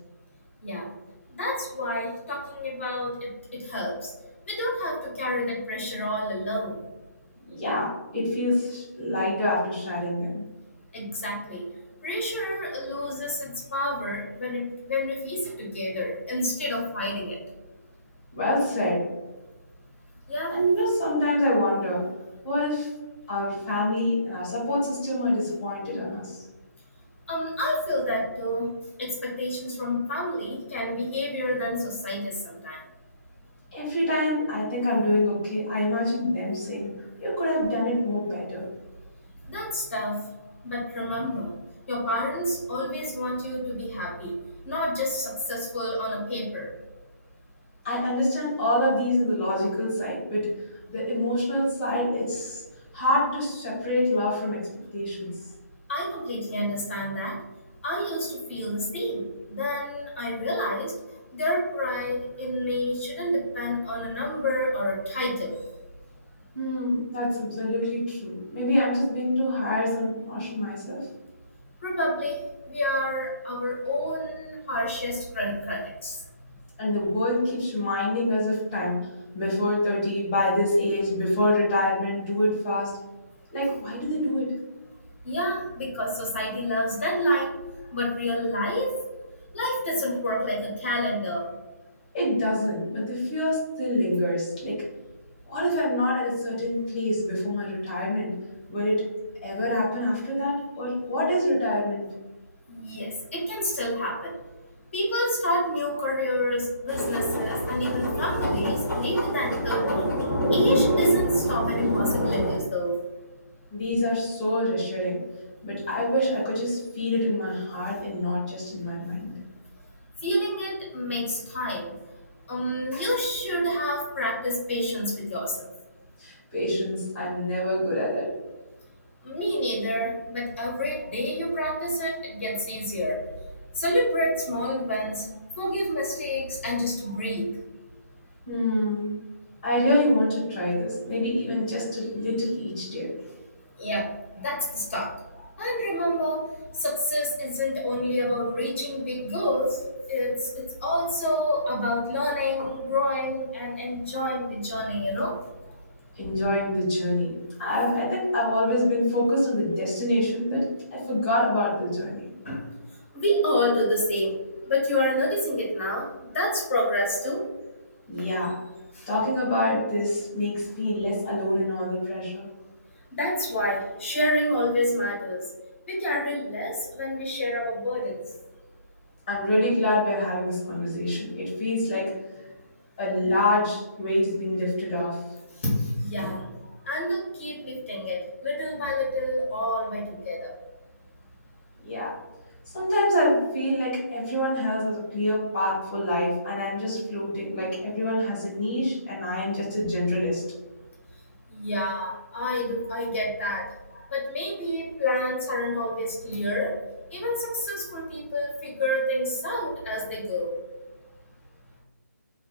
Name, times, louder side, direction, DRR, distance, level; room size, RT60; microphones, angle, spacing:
voice 1, 1.3-3.3 3.6-4.1 4.5-6.8 10.9-11.6 12.0-17.4 20.3-20.6 27.3-28.7 29.0-32.8 39.4-40.2 40.6-41.5 41.9-44.4 44.6-46.7 55.9-57.4 57.8-60.9 61.3-65.6 71.8-72.4 72.6-76.2 85.2-87.5 87.9-88.9 89.5-91.4 102.7-104.3 104.9-110.1 110.5-112.9 120.2-121.9 122.5-125.7 129.2-133.2 133.7-135.3 135.6-137.5 143.8-145.1 145.6-146.4 146.7-149.8 150.1-155.4 162.4-162.6 163.1-164.4 164.7-167.4 168.9-169.1 173.1-175.4 175.9-178.2 185.6-186.5 186.9-190.5 199.6-199.7 201.5-203.6 204.1-206.7 207.1-210.5, left 1 dB, 45° left, -3 dB, 0.8 m, -28 dB
voice 2, 7.5-10.4 18.3-19.0 20.5-22.1 22.4-22.9 23.3-26.4 33.7-36.9 37.2-38.6 47.8-50.5 50.9-52.6 52.9-54.7 54.9-55.3 66.5-71.1 76.8-79.1 79.3-83.0 83.5-84.5 92.1-94.8 95.5-98.3 98.7-99.1 99.4-102.1 113.7-115.2 115.6-119.3 126.2-128.3 137.0-137.1 138.5-139.1 139.6-143.1 154.7-154.8 156.1-162.3 168.1-168.6 169.1-172.5 179.3-182.1 183.0-185.2 191.8-192.1 192.7-200.4 203.9-204.0, left 1 dB, 25° left, -7 dB, 1.1 m, -26 dB
sound 1, 106.9-112.6, equal, 90° left, 0.8 m, -26 dB
2.6 x 2.4 x 2.2 m, 1.1 s
figure-of-eight pair, 160°, 9 cm